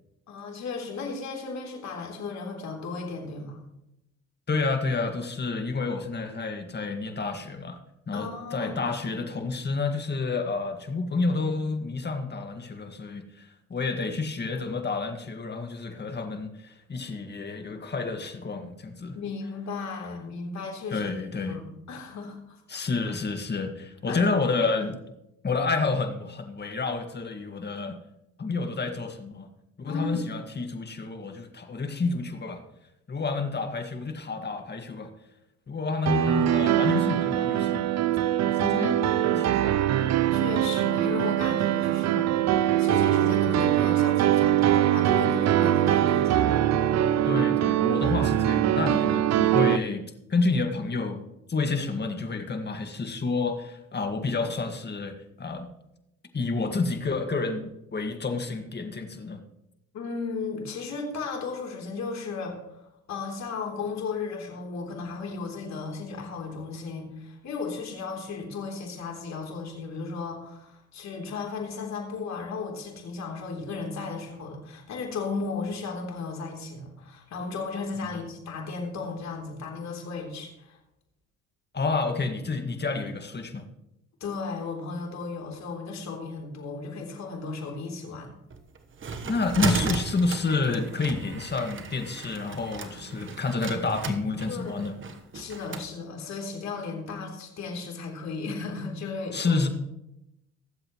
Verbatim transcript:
啊，确实。那你现在身边是打篮球的人会比较多一点，对吗？对呀，对呀，都是因为我现在在在念大学嘛，然后在大哦，学的同时呢，就是呃，全部朋友都迷上打篮球了，所以我也得去学怎么打篮球，然后就是和他们一起有快乐时光这样子。明白明白，确实是对对。这样。是是是，我觉得我的我的爱好很很围绕着于我的朋友都在做什么。如果他们喜欢嗯，踢足球，我就打我就踢足球吧；如果他们打排球，我就打打排球吧；如果他们呃玩游戏，我就玩游戏吧。我是这样的一个情况。确实，因为我感觉就是休闲时间可能跟朋友相处比较多的话，都会更娱乐的感觉这样。对对，我的话是这样。那你呢？你会根据你的朋友做一些什么，你就会跟吗？还是说啊、我比较算是啊、以我自己个个人为中心点这样子呢？嗯，其实大多数时间就是，呃，像工作日的时候，我可能还会以我自己的兴趣爱好为中心，因为我确实要去做一些其他自己要做的事情，比如说去吃完饭去散散步啊。然后我其实挺享受一个人在的时候的，但是周末我是需要跟朋友在一起的，然后我们周末就会在家里一起打电动，这样子打那个 Switch。啊，OK，你自己你家里有一个 Switch 吗？对，我朋友都有，所以我们的手柄很多，我们就可以凑很多手柄一起玩。那那 Switch 是不是可以连上电视，然后就是看着那个大屏幕这样子玩呢？是的，是的，所以一定要连大电视才可以，就会。是是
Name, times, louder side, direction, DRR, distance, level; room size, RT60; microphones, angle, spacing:
voice 1, 0.3-3.6 8.1-8.8 19.1-21.1 21.5-22.8 24.1-24.3 29.9-30.2 38.6-39.6 40.3-46.5 59.9-62.6 63.1-80.8 84.2-88.3 94.5-95.0 95.3-99.6, left 4 dB, 65° left, 1 dB, 3.5 m, -35 dB
voice 2, 4.5-7.8 8.1-19.2 20.9-21.6 22.7-25.0 25.4-28.0 28.4-29.5 29.8-32.6 33.1-35.1 35.7-37.9 38.5-39.0 39.5-40.2 47.2-55.7 56.3-59.4 81.7-83.6 89.2-95.0 99.3-99.7, left 3 dB, 35° left, 5 dB, 1.9 m, -29 dB
Piano, 36.1-49.8, right 12 dB, 60° right, 0.5 m, -23 dB
sound 1, 88.5-95.9, right 4 dB, 40° right, 1.2 m, -35 dB
23.0 x 7.7 x 3.1 m, 0.86 s
cardioid pair, 90°, 30 cm